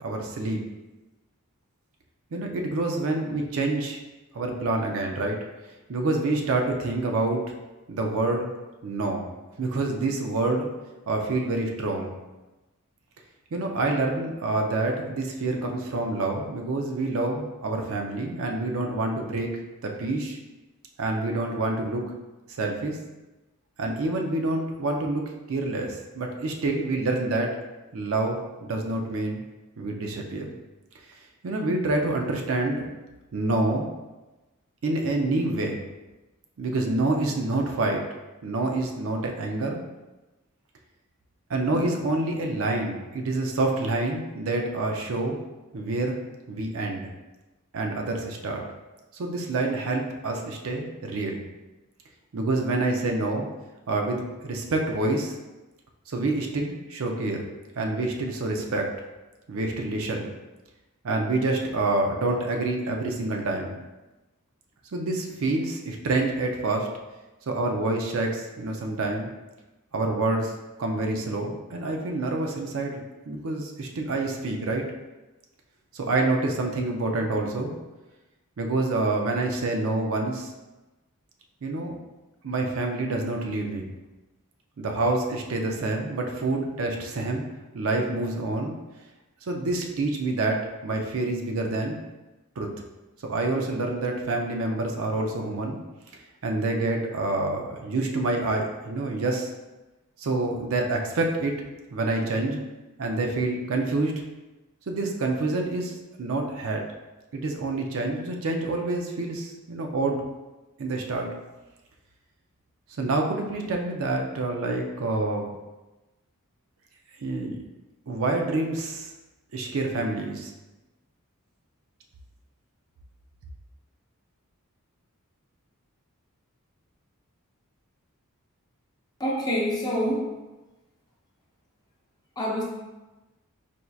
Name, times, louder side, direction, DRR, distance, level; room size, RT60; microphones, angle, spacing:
voice 1, 0.0-0.6 2.3-4.0 4.3-5.4 5.9-7.4 7.9-8.5 8.8-9.2 9.6-10.7 11.1-12.1 13.5-19.5 19.8-20.4 21.0-22.1 22.6-23.0 23.8-25.2 25.5-27.6 27.9-28.4 28.7-29.4 29.8-30.5 31.4-32.8 33.3-33.9 34.8-35.8 36.6-38.0 38.4-39.8 41.5-45.4 45.7-46.2 46.5-47.1 47.7-48.6 49.1-51.4 52.3-53.5 53.9-55.4 56.1-57.4 57.8-58.9 59.5-60.3 61.0-63.7 64.9-66.9 67.5-69.3 69.9-74.8 75.9-77.7 78.6-80.5 81.6-81.9 82.4-83.9 84.8-87.4 87.7-88.7 89.5-92.0 92.6-92.7 93.3-95.8 96.4-99.5 100.2-101.6 101.9-102.6 103.0-104.1 104.9-106.8 107.3-110.2 110.8-111.3 113.0-115.5 117.2-117.6 118.1-119.1 119.5-120.5, right 2 dB, 65° right, 2 dB, 0.5 m, -27 dB
voice 2, 129.2-130.4 132.4-132.6, equal, 20° left, -3 dB, 0.5 m, -26 dB
4.4 x 2.6 x 2.3 m, 1.1 s
head